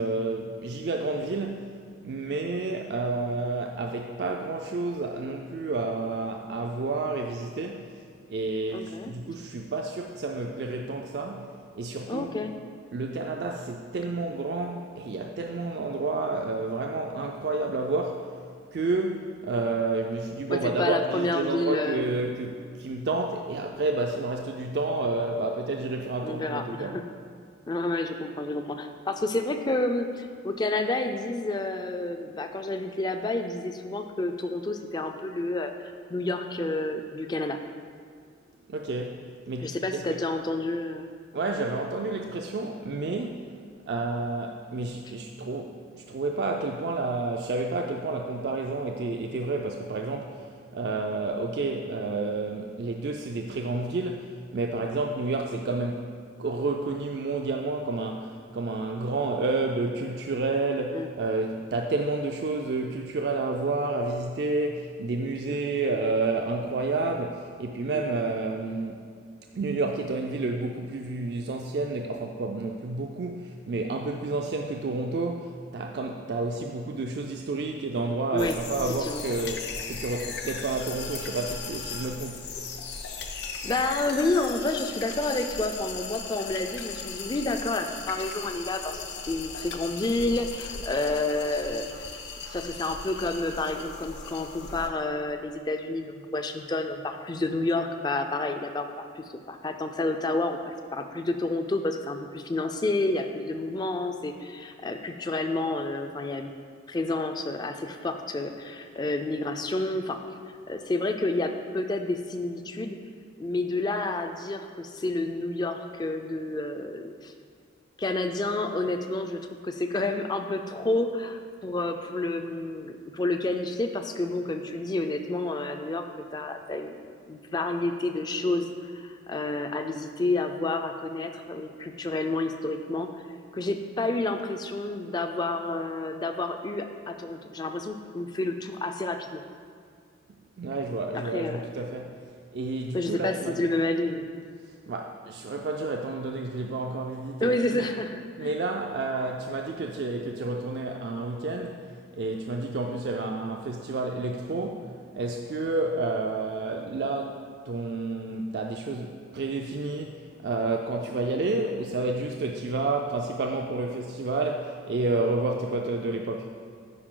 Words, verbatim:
Euh, j'y vais à grande ville, mais euh, avec pas grand-chose non plus à, à voir et visiter. Et Ok. du coup, je suis pas sûr que ça me plairait tant que ça. Et surtout, Ok. le Canada, c'est tellement grand et il y a tellement d'endroits euh, vraiment incroyables à voir que euh, je me suis dit, bon, Ouais, bah, c'est pas la d'abord visiter première ville. l'endroit euh, que, que- qui me tente et après, bah, s'il me reste du temps, euh, bah, peut-être j'irai faire un On tour plus verra. conséquent. Ouais, ouais, je comprends, je comprends. Parce que c'est vrai que euh, au Canada, ils disent, euh, bah, quand j'habitais là-bas, ils disaient souvent que Toronto, c'était un peu le euh, New York euh, du Canada. Ok, mais Je sais pas si est-ce tu as que déjà entendu. euh, ouais, j'avais entendu l'expression, mais, euh, mais je, je, trou- je trouvais pas à quel point la, je savais pas à quel point la comparaison était, était vraie parce que par exemple, euh, ok, euh, les deux c'est des très grandes villes, mais par exemple New York c'est quand même reconnu mondialement comme un, comme un grand hub culturel. mm, Euh, tu as tellement de choses culturelles à voir, à visiter, des musées euh, incroyables, et puis même. euh, New York étant une ville beaucoup plus ancienne, enfin quoi, non plus beaucoup, mais un peu plus ancienne que Toronto, tu as, comme, t'as aussi beaucoup de choses historiques et d'endroits euh, Oui, sympas à voir effectivement. que, que tu retrouves peut-être pas à Toronto, je sais pas si, si je me trompe. Bah oui, en vrai, je suis d'accord avec toi. Enfin, moi, quand on me l'a dit, je me suis dit oui, d'accord, la comparaison, elle est là parce que c'est une très grande ville. Euh, parce que c'est un peu comme, euh, par exemple, comme quand on compare euh, les États-Unis, donc Washington, on parle plus de New York. Bah, pareil, là-bas, on parle plus, on parle pas tant que ça d'Ottawa, on passe- parle plus de Toronto parce que c'est un peu plus financier, il y a plus de mouvements, c'est euh, culturellement, euh, enfin, il y a une présence euh, assez forte euh, euh, migration. Enfin, euh, c'est vrai qu'il y a peut-être des similitudes. Mais de là à dire que c'est le New York euh, de, euh, canadien, honnêtement, je trouve que c'est quand même un peu trop pour, euh, pour le, pour le qualifier parce que, bon, comme tu le dis, honnêtement, euh, à New York, tu as une variété de choses euh, à visiter, à voir, à connaître, euh, culturellement, historiquement, que j'ai pas eu l'impression d'avoir euh, d'avoir eu à Toronto. J'ai l'impression qu'on fait le tour assez rapidement. Ouais, je vois, je vois, Après, je vois tout à fait. Et du euh, je coup, sais pas là, si c'est le même avis. bah, je saurais pas dire étant donné que je ne l'ai pas encore Oui, visité. c'est ça. Mais là, euh, tu m'as dit que tu es, que tu y retournais un week-end et tu m'as dit qu'en plus il y avait un festival électro. Est-ce que euh, là, tu as des choses prédéfinies euh, quand tu vas y aller ou ça va être juste tu y vas principalement pour le festival et euh, revoir tes potes de l'époque?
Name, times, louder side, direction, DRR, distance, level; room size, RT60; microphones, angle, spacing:
voice 1, 0.0-8.0 8.3-12.3 12.9-18.3 18.7-27.0 38.7-39.2 39.5-40.2 41.3-43.4 43.9-50.5 50.7-56.1 56.4-69.0 69.5-82.4 140.6-142.1 142.5-143.6 144.9-147.8 148.4-151.8 152.1-166.6, right 3 dB, 55° right, 2 dB, 0.3 m, -30 dB
voice 2, 8.7-9.1 12.1-12.5 20.5-22.1 26.2-27.0 27.7-37.6 39.6-41.1 60.9-61.1 65.5-65.6 67.9-68.1 78.3-78.6 79.0-79.2 83.6-92.0 92.5-106.5 106.9-110.2 110.7-113.0 113.4-117.3 118.0-133.3 133.5-139.4 141.1-141.7 142.9-144.3 147.4-148.5, left 2 dB, 20° left, 7 dB, 0.3 m, -30 dB
Appliances - Fridge - Portable, 78.4-94.9, left 4 dB, 65° left, 0.6 m, -38 dB
9.6 x 4.7 x 3.7 m, 2.1 s
head